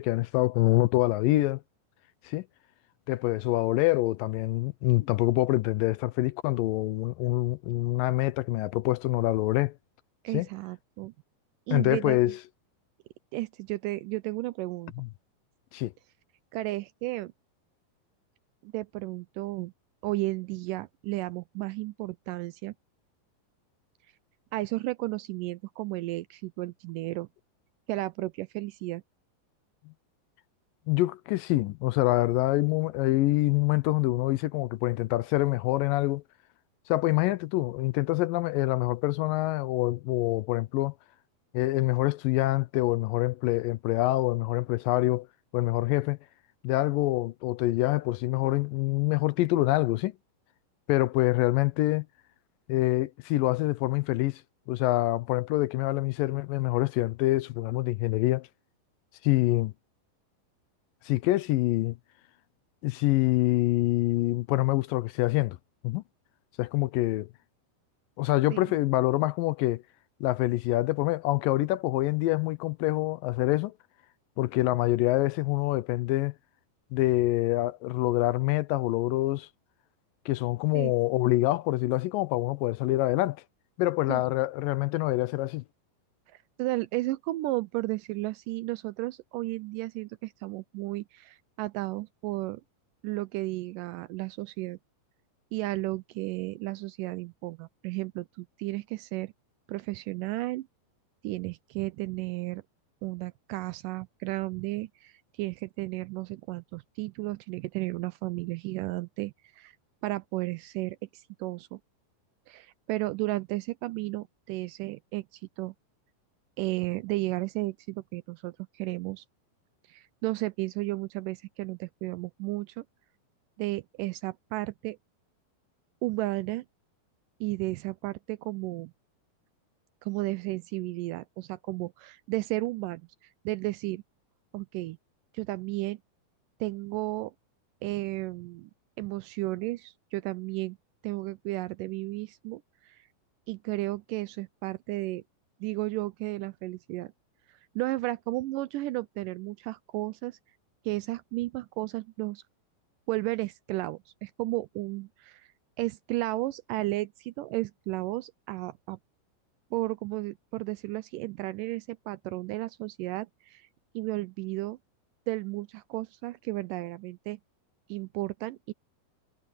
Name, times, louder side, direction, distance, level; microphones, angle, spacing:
voice 1, 0.0-1.6 2.2-2.5 3.1-9.8 10.3-10.5 11.7-12.4 15.0-15.1 15.7-15.9 30.9-36.2 36.9-40.9 41.5-45.3 45.5-46.2 46.6-50.1 50.9-52.1 52.7-54.4 54.7-58.5 59.2-59.7 61.1-62.0 62.8-65.6 65.8-66.0 66.6-67.3 68.2-69.8 70.2-73.7 74.4-76.3 76.9-79.5 80.3-83.4 83.8-85.6, left 18 dB, 80° left, 2.3 m, -26 dB
voice 2, 10.2-11.1 11.7-12.2 13.3-14.9 16.5-17.3 18.6-19.7 20.0-22.7 24.5-27.3 27.9-29.0 68.5-68.6 80.7-80.9 84.1-84.2 86.6-92.6 93.0-94.8 95.5-99.3 99.7-100.7 101.2-102.6 103.0-105.1 105.4-109.7 110.0-111.8 112.5-115.7 116.6-119.2 119.9-122.8 123.6-125.0 126.0-126.6 127.4-128.9 130.0-133.1 133.5-134.0 134.5-135.0 135.3-136.0 136.6-137.3 137.8-138.7 139.0-140.8 141.0-143.0 143.5-145.2 145.6-147.1 147.8-150.4 150.9-152.4 153.1-155.5 155.8-159.0 159.7-163.7 164.0-164.8 165.3-167.4 167.9-168.7, right 19 dB, 80° right, 2.0 m, -33 dB
omnidirectional pair, 4.1 m